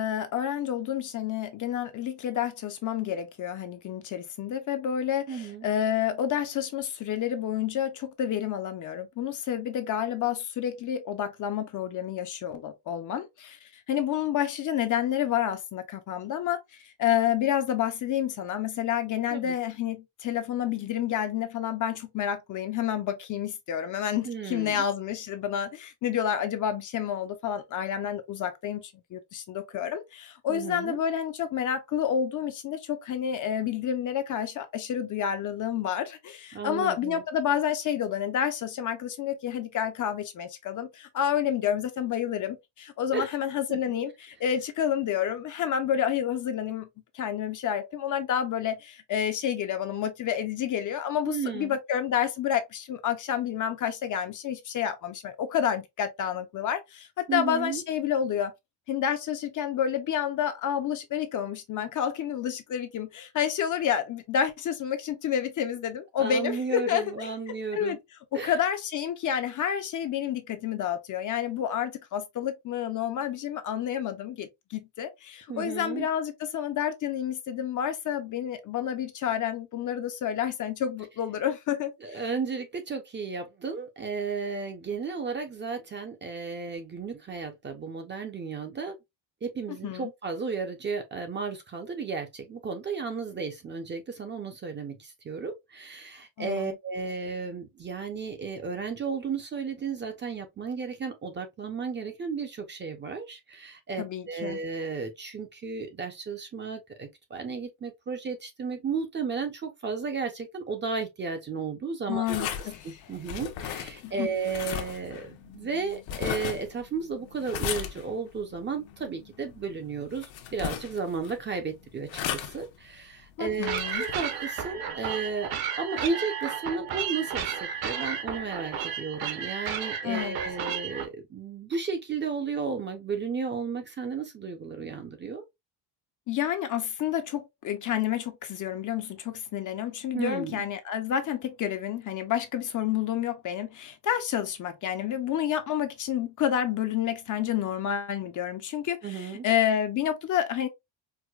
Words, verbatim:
Eee, öğrenci olduğum için, hani, genellikle ders çalışmam gerekiyor, hani, gün içerisinde ve, böyle, Hı hı. eee, o ders çalışma süreleri boyunca çok da verim alamıyorum. Bunun sebebi de galiba sürekli odaklanma problemi yaşıyor ola olmam. Hani, bunun başlıca nedenleri var aslında kafamda ama, eee, biraz da bahsedeyim sana. Mesela Tabii. genelde, hani, telefona bildirim geldiğinde falan ben çok meraklıyım. Hemen bakayım istiyorum. Hemen kim ne Hımm. yazmış, bana ne diyorlar, acaba bir şey mi oldu falan. Ailemden de uzaktayım çünkü yurt dışında okuyorum. O Hı yüzden de, hı. böyle, hani, çok meraklı olduğum için de çok, hani, eee, bildirimlere karşı aşırı duyarlılığım var. Ama bir Anladım. noktada bazen şey de oluyor, hani, ders çalışacağım, arkadaşım diyor ki "Hadi gel kahve içmeye çıkalım." "A, öyle mi?" diyorum. Zaten bayılırım. O zaman hemen hazırlanayım, eee, çıkalım diyorum. Hemen, böyle, ay hazırlanayım, kendime bir şeyler yapayım. Onlar daha, böyle, eee, şey geliyor bana, motive edici geliyor ama bu s bir Hımm. bakıyorum dersi bırakmışım, akşam bilmem kaçta gelmişim, hiçbir şey yapmamışım. Hani, o kadar dikkat dağınıklığı var. Hı Hatta bazen hı. şey bile oluyor, hani, ders çalışırken, böyle, bir anda, "A, bulaşıkları yıkamamıştım ben, kalkayım da bulaşıkları yıkayayım." Hani, şey olur ya, b ders çalışmamak için tüm evi temizledim, o benim. Anlıyorum, Evet, anlıyorum. o kadar şeyim ki, yani, her şey benim dikkatimi dağıtıyor. Yani, bu artık hastalık mı, normal bir şey mi anlayamadım, git gitti. Hı O yüzden hı. birazcık da sana dert yanayım istedim. Varsa beni bana bir çaren, bunları da söylersen çok mutlu olurum. Öncelikle çok iyi yaptın. Eee, genel olarak zaten, eee, günlük hayatta, bu modern dünyada Hı hepimizin hı. çok fazla uyarıcıya, eee, maruz kaldığı bir gerçek. Bu konuda yalnız değilsin. Öncelikle sana onu söylemek istiyorum. Tamam. Emm, yani, eee, öğrenci olduğunu söyledin. Zaten yapman gereken, odaklanman gereken birçok şey var. Tabii ki. Eee, çünkü ders çalışmak, eee, kütüphaneye gitmek, proje yetiştirmek muhtemelen çok fazla gerçekten odağa ihtiyacın olduğu Maalesef. zamanlardasın. Hı hı. Eee, ve, eee, etrafımız da bu kadar uyarıcı olduğu zaman tabii ki de bölünüyoruz. Birazcık zaman da kaybettiriyor açıkçası. Hı Eee, hı. çok haklısın, eee, ama öncelikle sana bu nasıl hissettiriyor? Ben onu merak ediyorum. Yani, Evet. eee, bu şekilde oluyor olmak, bölünüyor olmak sende nasıl duygular uyandırıyor? Yani, aslında çok, eee, kendime çok kızıyorum, biliyor musun? Çok sinirleniyorum. Çünkü diyorum ki, Hımm. yani, aaa, zaten tek görevin, hani, başka bir sorumluluğum yok benim. Ders çalışmak, yani, ve bunu yapmamak için bu kadar bölünmek sence normal mi diyorum. Çünkü, Hı hı. eee, bir noktada, hani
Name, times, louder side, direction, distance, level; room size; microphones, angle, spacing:
voice 1, 0.0-46.9 47.1-58.5 58.9-67.3 67.7-68.0 68.3-82.2 89.8-90.1 96.4-96.7 104.0-104.6 112.1-113.0 114.0-114.3 123.4-124.0 130.0-130.4 136.3-150.7, left 9 dB, 45° left, 0.5 m, -29 dB
voice 2, 5.3-5.7 19.3-19.6 24.2-24.8 30.5-31.0 36.5-37.2 43.1-43.3 43.7-43.8 51.3-51.8 57.3-57.8 66.2-68.0 68.3-68.5 75.5-76.1 82.0-89.0 89.4-125.5 125.8-135.4 140.1-140.6 149.0-149.5, right 5 dB, 25° right, 0.5 m, -34 dB
open box, 112.3-124.4, left 10 dB, 70° left, 0.8 m, -37 dB
sound 1, 123.7-131.1, right 8 dB, 55° right, 0.8 m, -33 dB
4.6 x 2.0 x 2.3 m
cardioid pair, 160°, 46 cm